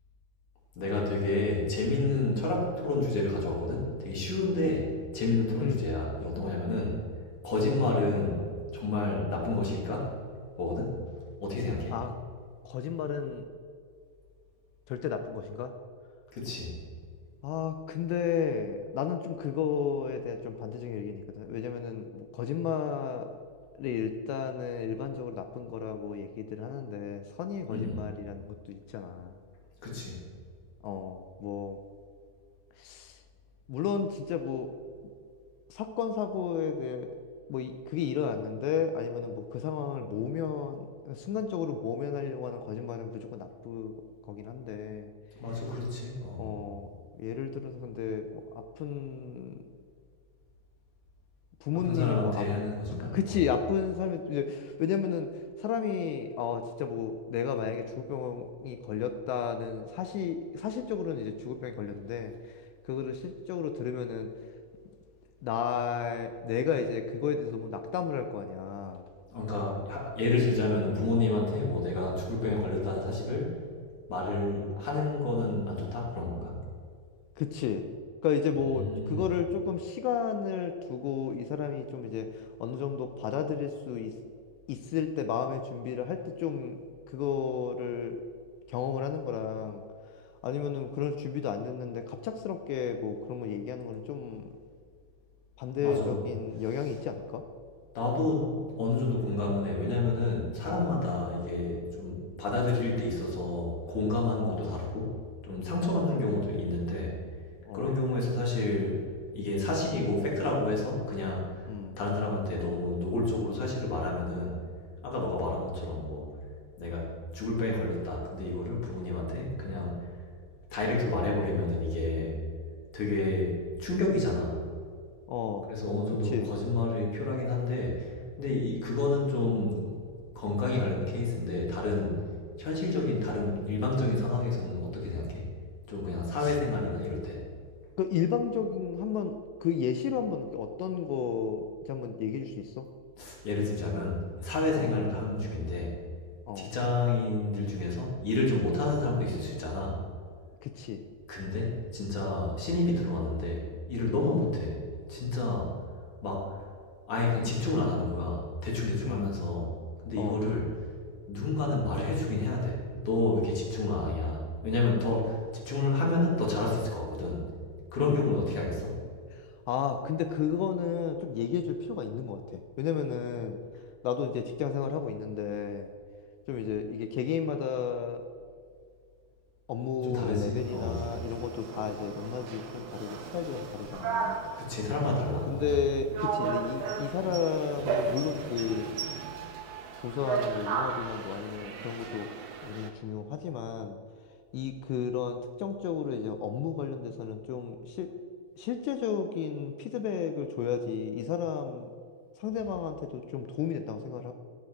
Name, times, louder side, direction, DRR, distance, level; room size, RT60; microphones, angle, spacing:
voice 1, 0.8-4.9 5.1-7.0 7.4-8.4 8.7-10.2 10.6-11.0 11.4-12.0 16.3-16.7 27.7-28.0 29.8-30.2 45.4-46.5 51.9-53.2 69.3-73.5 74.1-76.5 78.8-79.2 95.8-96.2 98.0-105.1 105.4-107.2 107.7-109.0 109.3-111.7 112.0-114.6 115.0-116.3 116.8-117.1 117.3-119.9 120.7-122.4 122.9-124.6 125.7-128.1 128.4-129.9 130.4-132.2 132.6-135.4 135.9-137.4 143.2-145.9 146.6-150.0 151.3-154.8 155.1-155.7 156.2-156.4 157.1-159.7 160.0-160.7 161.3-167.4 167.9-168.9 180.0-181.0 184.6-185.7, left 3 dB, 50° left, -3 dB, 3.7 m, -30 dB
voice 2, 12.7-13.4 14.9-15.7 17.4-23.4 23.8-29.4 30.8-31.8 32.8-33.2 33.7-34.7 35.7-37.1 37.5-43.9 44.3-45.1 45.5-45.6 46.4-46.9 47.1-48.3 48.6-49.5 51.6-52.5 53.0-55.3 55.6-64.3 65.4-69.0 77.4-77.9 78.2-84.1 84.7-86.8 87.1-88.2 88.7-89.8 90.4-94.5 95.6-97.4 100.6-101.0 104.4-104.7 105.8-106.1 107.7-108.0 111.7-112.0 125.3-125.7 126.2-126.5 136.4-136.6 138.0-142.9 144.7-145.0 146.5-146.7 150.6-151.0 154.3-154.4 159.0-159.3 160.2-160.4 165.1-165.3 168.0-168.2 169.3-173.6 174.0-175.9 176.5-178.2 179.7-184.3 185.5-188.9 190.0-192.3 192.6-194.0 194.5-198.1 198.6-201.9 202.4-204.3, left 7 dB, 85° left, 8 dB, 2.9 m, -33 dB
sound 1, 180.6-192.9, right 5 dB, 85° right, 1.7 m, -35 dB
17.0 x 7.8 x 4.7 m, 2.2 s
omnidirectional pair, 4.9 m